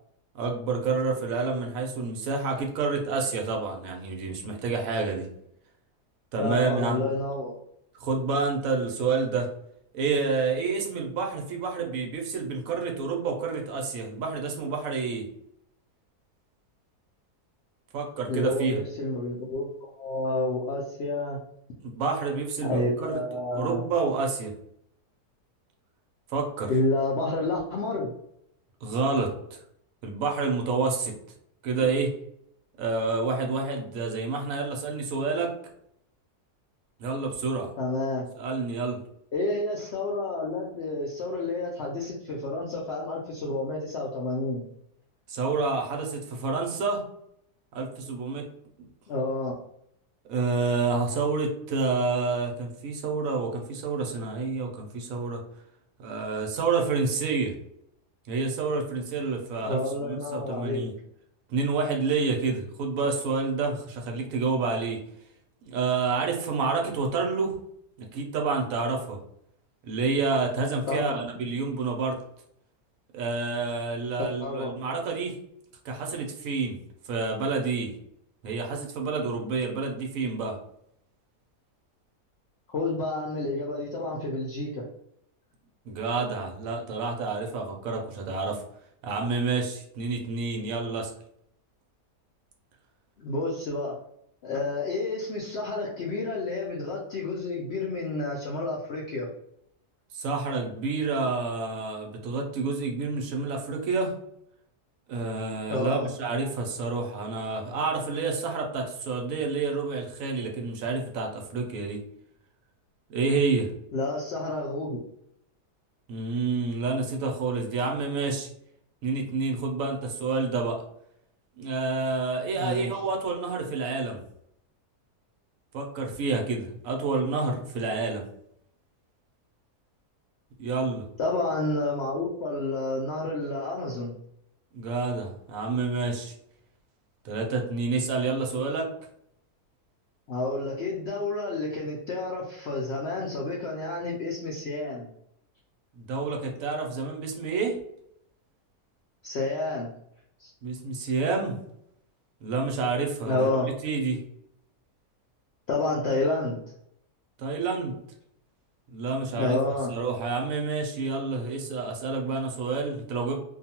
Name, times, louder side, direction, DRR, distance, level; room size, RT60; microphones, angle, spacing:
voice 1, 0.3-5.3 6.3-7.1 8.0-9.5 9.9-15.3 17.9-18.8 21.8-23.2 23.6-24.5 26.3-26.7 28.8-29.6 30.0-31.1 31.6-32.1 32.8-35.5 37.0-37.7 38.4-39.0 45.3-47.0 47.7-48.5 48.8-48.9 50.3-55.4 56.0-57.5 58.3-60.9 61.5-65.0 65.6-67.6 68.1-69.2 69.8-72.2 73.1-75.4 75.8-76.8 77.1-77.9 78.4-80.6 85.9-88.6 89.0-91.1 100.1-104.1 105.1-112.0 113.1-113.7 116.1-118.5 119.0-120.8 121.6-124.2 125.7-128.2 130.6-131.1 134.7-136.3 137.2-138.9 145.9-147.8 150.6-151.6 152.4-154.2 157.4-157.9 158.9-159.6 159.9-163.4, right 4 dB, 65° right, 1 dB, 1.0 m, -28 dB
voice 2, 6.4-7.5 18.3-21.4 22.7-23.8 26.7-28.1 37.8-38.3 39.3-44.6 49.1-49.5 59.7-60.8 70.9-71.2 74.2-74.7 82.7-84.9 93.2-94.0 94.4-99.3 105.7-106.1 113.9-115.0 122.5-122.9 131.2-134.1 140.3-145.1 149.2-149.9 150.4-150.5 153.3-153.7 155.7-156.6 159.3-159.9, left 2 dB, 90° left, -3 dB, 0.5 m, -29 dB
2.6 x 2.3 x 2.8 m, 0.73 s
omnidirectional pair, 1.7 m